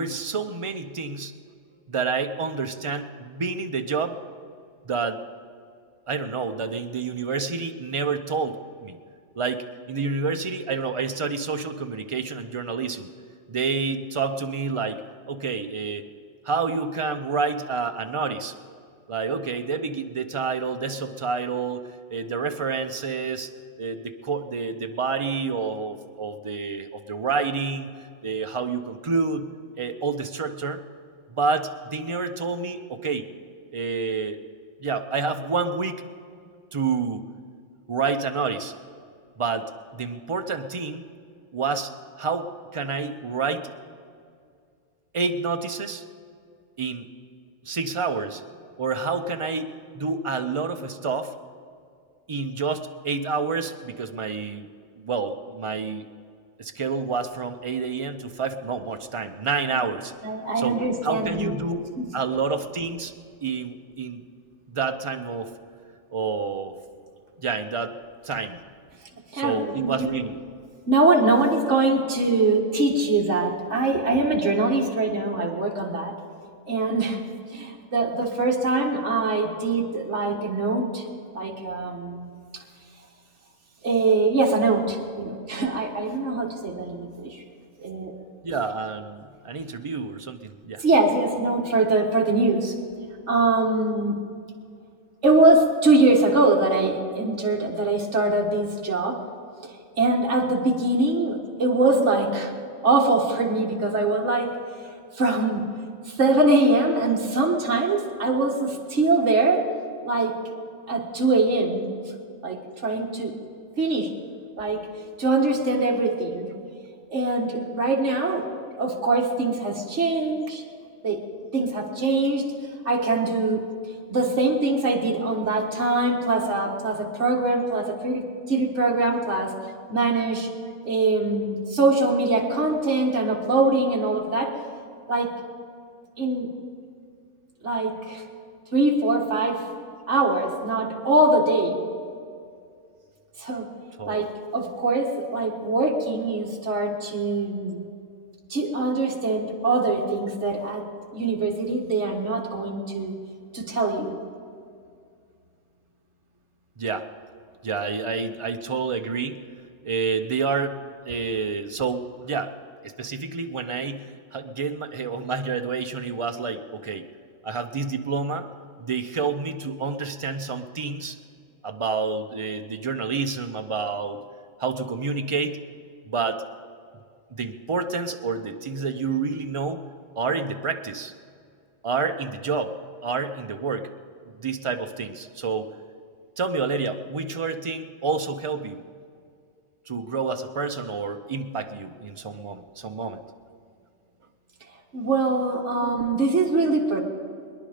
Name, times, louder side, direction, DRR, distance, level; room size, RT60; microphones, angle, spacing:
voice 1, 0.0-1.3 1.9-4.2 4.8-5.2 6.1-9.0 9.3-13.1 13.5-15.0 15.3-16.1 16.4-18.6 19.1-21.8 22.1-23.5 23.8-27.9 28.2-29.5 29.8-30.8 31.3-33.3 33.7-34.4 34.8-36.0 36.7-37.2 37.9-38.7 39.4-41.0 41.5-41.9 42.2-43.7 45.1-46.0 46.8-47.1 47.7-48.4 48.8-51.3 52.3-54.7 55.0-56.0 56.6-60.1 60.6-63.1 63.4-64.2 64.7-65.5 66.1-66.8 67.4-68.0 68.2-68.6 69.3-70.4 88.4-90.8 144.0-144.3 156.8-157.1 157.6-159.4 159.8-160.8 161.0-162.5 162.8-167.0 167.4-168.5 168.8-171.2 171.6-174.2 174.6-175.6 176.0-176.4 177.3-179.8 180.2-181.1 181.8-182.8 183.0-183.9 184.4-185.7 186.4-188.8 189.9-193.2 195.8-195.9, right 4 dB, 35° right, 7 dB, 0.5 m, -28 dB
voice 2, 60.2-61.5 62.0-62.1 69.3-70.1 70.9-76.1 76.7-77.2 77.5-81.0 81.3-82.3 83.8-87.4 87.8-88.1 90.8-92.7 93.3-94.2 95.2-99.2 100.0-102.5 102.8-104.5 105.1-105.6 106.1-109.7 110.0-110.4 110.9-111.9 112.4-113.3 113.8-114.1 114.6-114.9 115.2-116.5 117.1-118.5 118.8-120.6 121.0-121.2 121.5-122.4 122.9-123.6 124.1-129.6 129.9-130.5 130.9-134.6 135.1-135.3 136.2-136.5 137.6-138.2 138.7-139.6 140.1-141.8 143.4-143.7 144.1-147.9 148.5-150.8 151.1-153.1 153.5-154.1 194.9-197.0, right 2 dB, 60° right, 0 dB, 1.9 m, -23 dB
22.5 x 10.5 x 5.0 m, 2.3 s
omnidirectional pair, 1.3 m